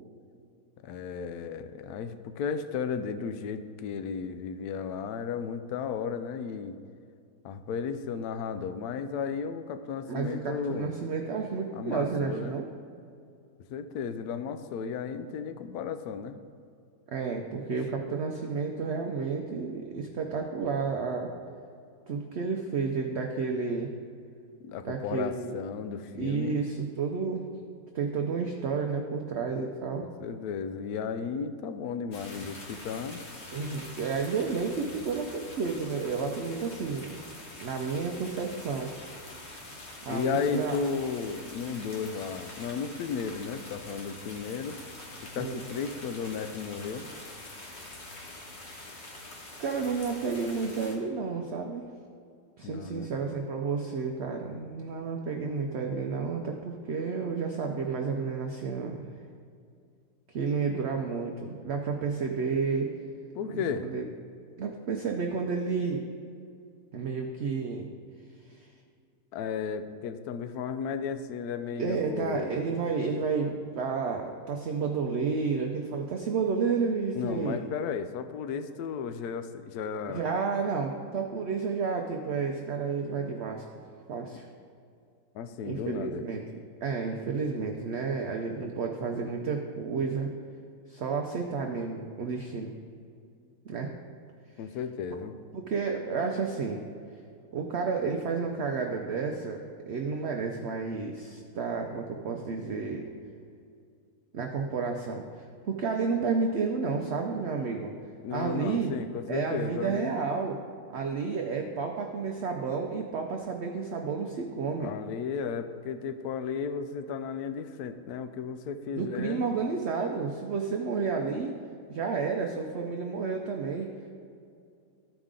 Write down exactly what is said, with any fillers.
É, aí, porque a história dele, do jeito que ele vivia lá, era muito da hora, né? E ah, pra ele ser o narrador. Mas aí o Capitão Mas o Nascimento Capitão Nascimento eu acho muito melhor, você não amassou, acha né? não? Com certeza, ele amassou. E aí não tem nem comparação, né? É, porque o Capitão Nascimento realmente espetacular. a- tudo que ele fez, ele daquele, Da daquele, corporação do filme. isso, todo, tem toda uma história, né, por trás e Com tal. certeza. E aí tá bom demais, né? Do Titã. E aí nem que ficou na contigo, né? Eu acredito assim, na minha concepção. A E aí no, música, no dois lá, não, no primeiro, né? Tá falando do primeiro, ficasse triste quando o Neto morreu. cara, eu não apeguei muito a ele não, sabe? Sendo Não, né? sincero assim pra você, cara, não me peguei muito a ele não, até porque eu já sabia mais ou menos assim, ó, que ele não ia durar muito. Dá pra Por perceber quê? quando ele, dá pra perceber quando ele meio que É, porque eles também falam umas médias assim, ele é é, tá, meio. ele vai, ele vai pra, tá sem bandoleira, ele fala, tá sem bandoleira, isso Não, mas aí. peraí, só por isso tu já, já. Já, não, então por isso eu já, tipo, é, esse cara aí ele vai de Vasco, fácil. Assim, do nada. Infelizmente. É, infelizmente, né? A gente não pode fazer muita coisa, só aceitar mesmo o destino, né? Com certeza. Porque eu acho assim, o cara, ele faz uma cagada dessa, ele não merece mais estar, como é que eu posso dizer, na corporação. Porque ali não permite erro não, sabe, meu amigo? Não, não, sim, com Ali é a certeza. vida Ali, real. Ali é pau pra comer sabão e pau pra saber que sabão não se come. ali é porque, tipo, ali você tá na linha de frente, né? O que você Do crime fizer. organizado. Se você morrer ali, já era, sua família morreu também.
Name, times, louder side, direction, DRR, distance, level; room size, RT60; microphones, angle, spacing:
voice 1, 0.8-6.8 7.4-10.9 11.8-12.6 13.7-16.4 17.7-17.8 24.6-26.6 30.0-33.2 40.1-44.8 45.2-47.1 52.6-53.1 63.3-63.9 69.3-72.6 77.2-80.2 84.3-84.4 85.3-86.2 94.6-95.4 108.2-110.2 114.8-119.5, left 6 dB, 75° left, 10 dB, 1.0 m, -34 dB
voice 2, 10.1-12.7 17.1-21.3 22.1-23.9 24.8-25.6 26.1-27.5 27.9-30.1 33.5-37.2 37.6-38.9 40.1-40.8 45.4-45.6 49.6-51.9 52.6-59.0 60.3-62.9 63.5-64.0 64.6-66.0 66.9-67.9 68.5-68.7 71.8-77.7 80.1-83.6 84.1-84.5 85.6-86.4 86.8-90.3 90.9-92.8 93.7-93.9 95.5-96.8 97.5-103.1 104.3-107.9 108.3-108.9 109.3-110.6 110.9-114.9 118.9-121.6 121.9-123.9, right 5 dB, 65° right, 2 dB, 0.7 m, -31 dB
sound 1, 32.1-51.0, left 2 dB, 45° left, 1.2 m, -45 dB
13.0 x 5.0 x 3.7 m, 2.4 s
omnidirectional pair, 1.7 m